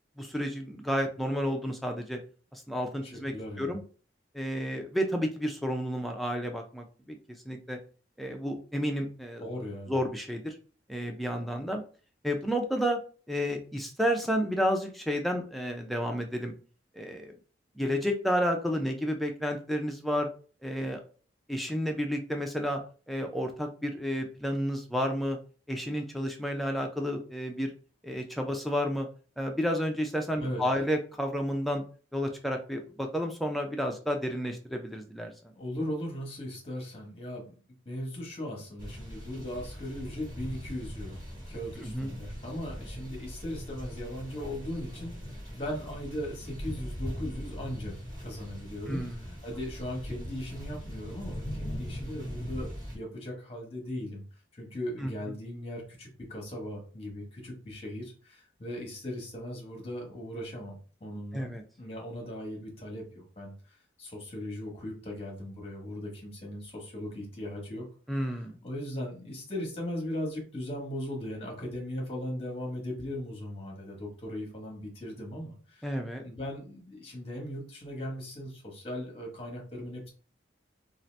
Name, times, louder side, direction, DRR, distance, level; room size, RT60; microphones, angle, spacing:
voice 1, 0.2-2.2 2.5-3.8 4.3-7.2 7.5-7.8 8.2-9.5 9.9-10.5 10.9-11.8 12.2-13.0 13.3-16.5 16.9-17.3 17.8-20.3 20.6-21.0 21.5-22.8 23.1-25.4 25.7-27.7 28.0-29.1 29.4-31.8 32.1-35.3 41.8-42.1 48.9-49.3 55.0-55.1 61.3-61.6 68.1-68.6 75.8-76.3, equal, ahead, 2 dB, 0.4 m, -31 dB
voice 2, 3.0-3.7 9.4-9.9 30.4-30.6 35.6-37.6 37.8-41.2 41.5-54.2 54.5-61.5 61.8-63.5 64.0-67.8 68.6-75.9 76.2-80.1, left 1 dB, 30° left, 0 dB, 1.0 m, -38 dB
sound 1, 38.8-53.0, equal, 20° right, 1.4 m, -40 dB
2.7 x 2.4 x 3.2 m, 0.39 s
head